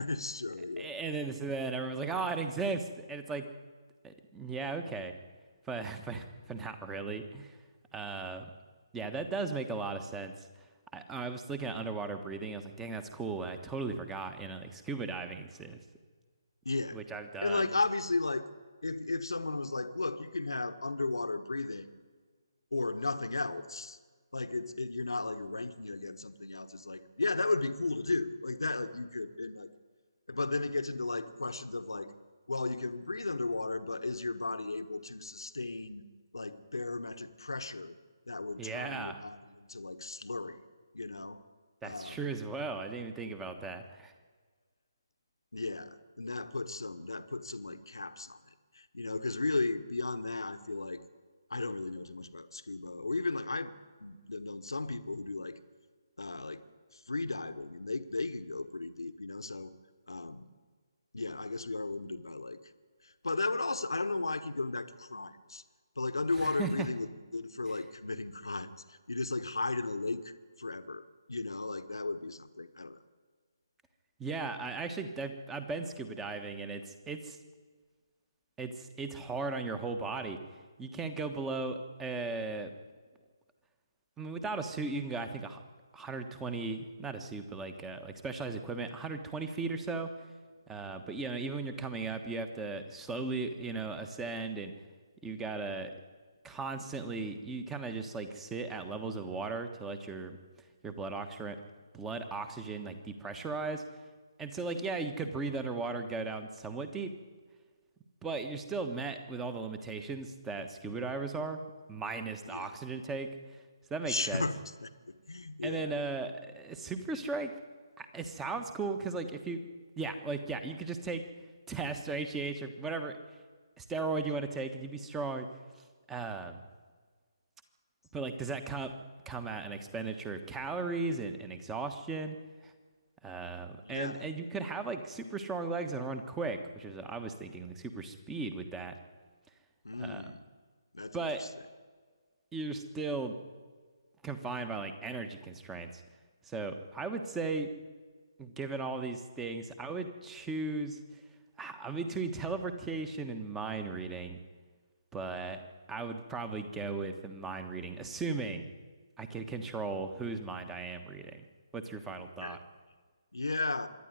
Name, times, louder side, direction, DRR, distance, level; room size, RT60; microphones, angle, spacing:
voice 1, 0.0-1.2 16.6-17.0 17.4-18.5 18.8-21.9 22.7-24.0 24.3-29.7 30.3-32.1 32.5-36.0 36.3-37.9 38.3-40.6 40.9-41.4 41.8-42.3 45.5-48.4 48.7-51.0 51.5-53.7 54.0-55.6 56.2-56.6 56.9-59.7 60.1-60.5 61.1-62.6 63.0-65.6 66.0-71.0 71.3-73.0 112.4-112.8 114.0-115.9 133.8-134.2 139.8-140.5 140.9-141.5 162.3-162.6 163.3-163.9, left 3 dB, 70° left, 10 dB, 1.2 m, -35 dB
voice 2, 0.8-3.5 4.0-5.1 5.6-7.6 7.9-8.5 8.9-10.5 10.9-15.8 16.9-17.6 38.6-39.2 41.8-44.1 66.4-66.9 74.2-77.4 78.6-80.4 80.8-82.7 84.2-85.6 85.9-90.1 90.7-94.7 95.2-95.9 96.4-100.4 100.8-101.6 101.9-103.8 104.4-107.1 108.2-111.6 111.9-113.3 113.9-114.4 115.6-117.5 118.0-119.6 120.0-121.2 121.7-123.2 123.8-125.5 126.1-126.6 128.1-128.9 129.2-132.4 132.6-132.7 133.2-138.9 140.0-140.2 141.1-141.4 142.5-143.4 144.2-145.9 146.4-147.7 148.4-151.0 151.6-154.4 155.1-155.6 155.9-158.7 159.2-161.4 161.7-162.6, right 3 dB, 10° right, 9 dB, 1.3 m, -37 dB
25.5 x 11.0 x 9.6 m, 1.5 s
figure-of-eight pair, 140°, 2 cm